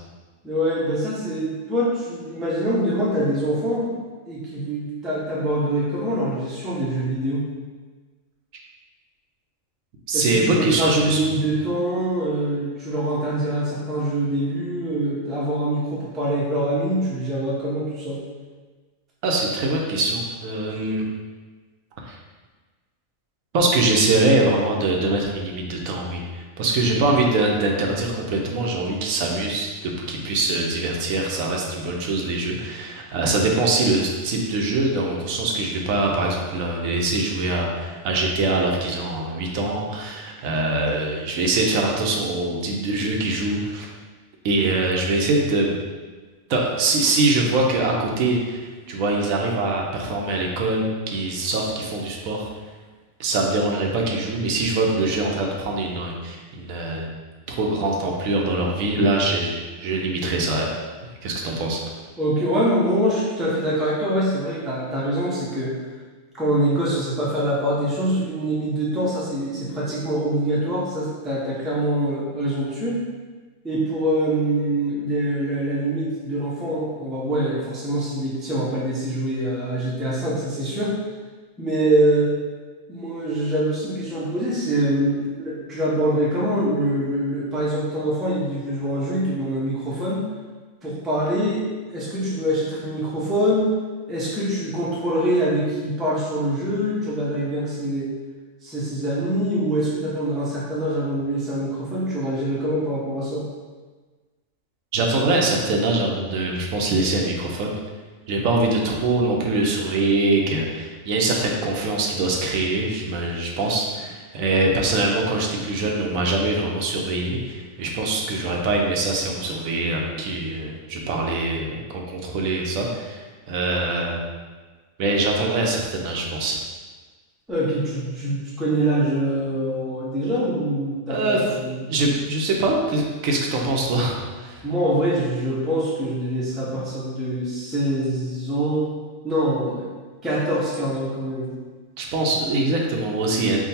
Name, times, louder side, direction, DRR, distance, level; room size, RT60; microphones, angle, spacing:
voice 1, 0.4-3.9 4.3-7.5 10.1-18.2 62.2-65.8 66.3-73.0 73.6-81.0 81.6-82.3 82.9-90.3 90.8-93.7 94.1-98.1 98.6-103.5 127.5-132.2 134.6-138.9 139.2-139.9 140.2-141.6, right 1 dB, ahead, -6 dB, 0.4 m, -24 dB
voice 2, 10.1-11.2 19.2-21.0 22.1-22.2 23.5-43.9 44.4-45.8 46.5-48.6 48.9-52.5 53.2-57.1 57.5-60.7 61.2-61.8 104.9-107.7 108.3-124.2 125.0-126.6 131.1-131.5 131.9-134.6 142.0-143.6, right 2 dB, 85° right, 0 dB, 1.0 m, -23 dB
3.7 x 2.2 x 4.1 m, 1.3 s
omnidirectional pair, 1.4 m